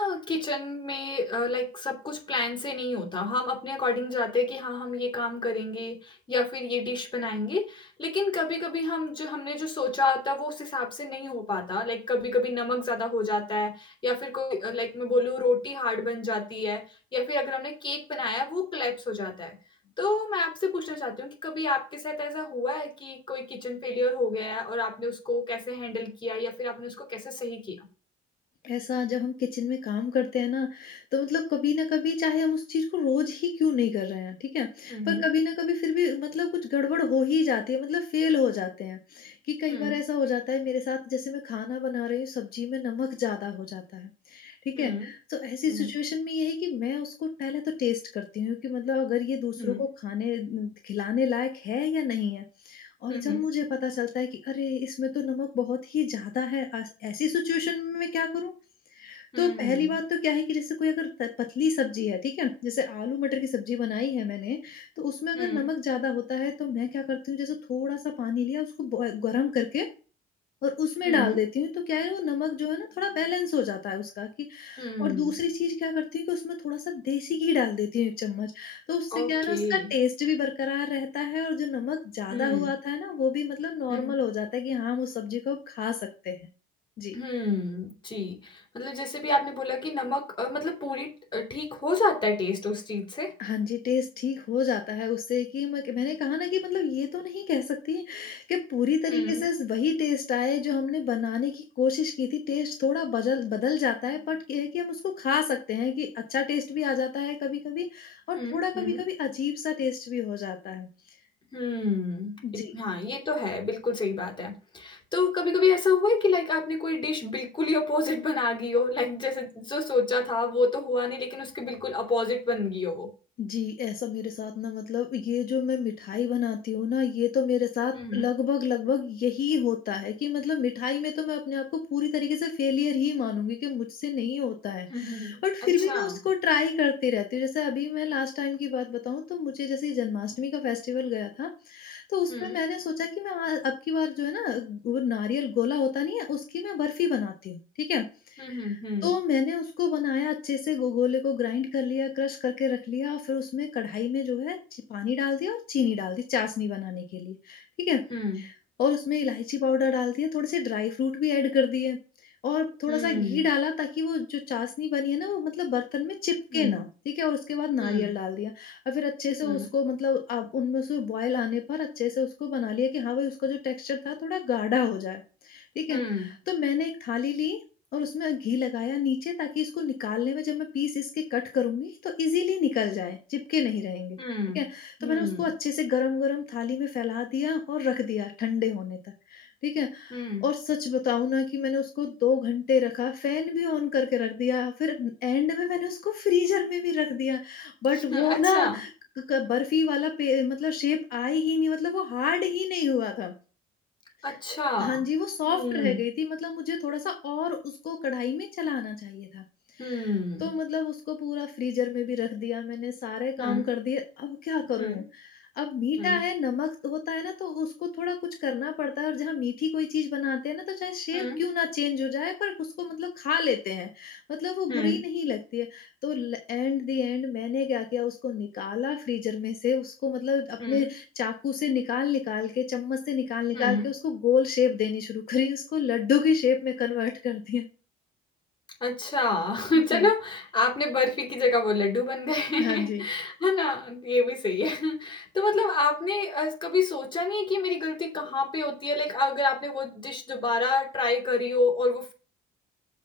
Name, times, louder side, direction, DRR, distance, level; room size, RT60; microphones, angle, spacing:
voice 1, 0.0-16.8 17.1-19.6 20.0-27.8 34.9-35.2 39.7-40.0 44.8-45.1 45.7-45.9 49.6-49.8 53.1-53.4 59.3-60.0 65.3-65.7 71.0-71.3 74.8-75.3 79.1-79.8 82.3-82.7 83.9-84.1 87.1-93.3 99.1-99.4 108.3-109.0 111.5-112.4 112.7-123.1 127.9-128.3 134.9-136.1 142.3-142.5 148.4-149.1 158.1-158.4 162.9-163.4 166.5-166.8 167.8-168.1 169.4-169.7 175.9-176.3 184.2-184.6 185.0-185.5 190.1-190.4 198.1-198.8 204.2-205.0 205.5-206.0 209.8-210.5 213.4-213.7 214.8-215.0 216.0-216.2 221.1-221.4 224.7-225.0 230.6-230.9 233.5-233.9 238.8-252.1, left 3 dB, 30° left, 3 dB, 2.8 m, -28 dB
voice 2, 28.6-58.5 58.9-69.9 70.6-86.5 87.0-87.2 93.4-111.2 112.4-112.7 123.4-158.0 158.3-158.5 158.8-177.6 177.9-184.2 184.5-198.9 199.2-203.3 204.3-204.4 204.8-209.4 209.7-210.1 210.4-237.7 239.9-240.1 242.6-243.0, left 7 dB, 60° left, 5 dB, 1.2 m, -28 dB
7.5 x 5.4 x 5.6 m, 0.35 s
cardioid pair, 110°, 17 cm